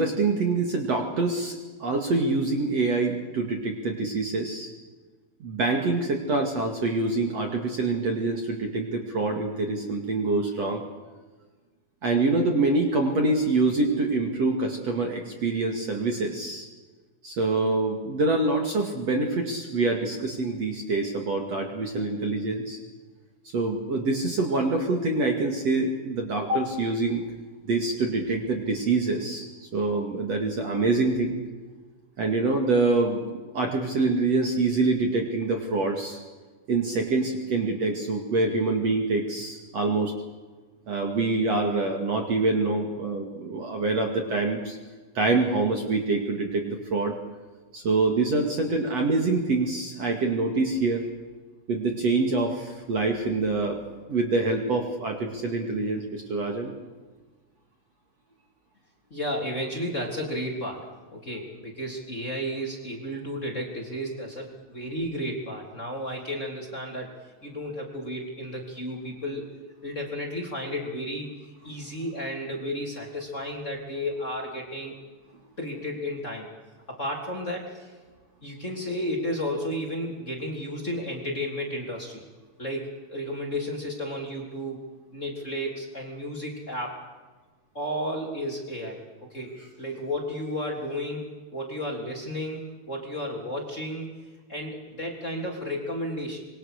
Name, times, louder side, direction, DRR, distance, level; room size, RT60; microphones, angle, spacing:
voice 1, 0.0-4.7 5.4-10.8 12.0-16.7 17.2-22.8 23.5-27.2 27.6-31.4 32.2-33.2 33.5-36.2 36.7-40.1 40.9-44.8 45.1-47.2 47.7-51.1 51.7-53.8 54.1-56.7, right 3 dB, 45° right, 2 dB, 3.0 m, -25 dB
voice 2, 59.1-60.8 61.1-67.1 67.4-69.4 69.8-71.3 71.6-74.9 75.6-76.5 76.9-77.9 78.4-82.2 82.6-84.8 85.1-87.0 87.7-89.5 89.8-94.1 94.5-96.4, equal, 20° left, 0 dB, 3.4 m, -33 dB
26.0 x 23.5 x 6.7 m, 1.3 s
omnidirectional pair, 4.6 m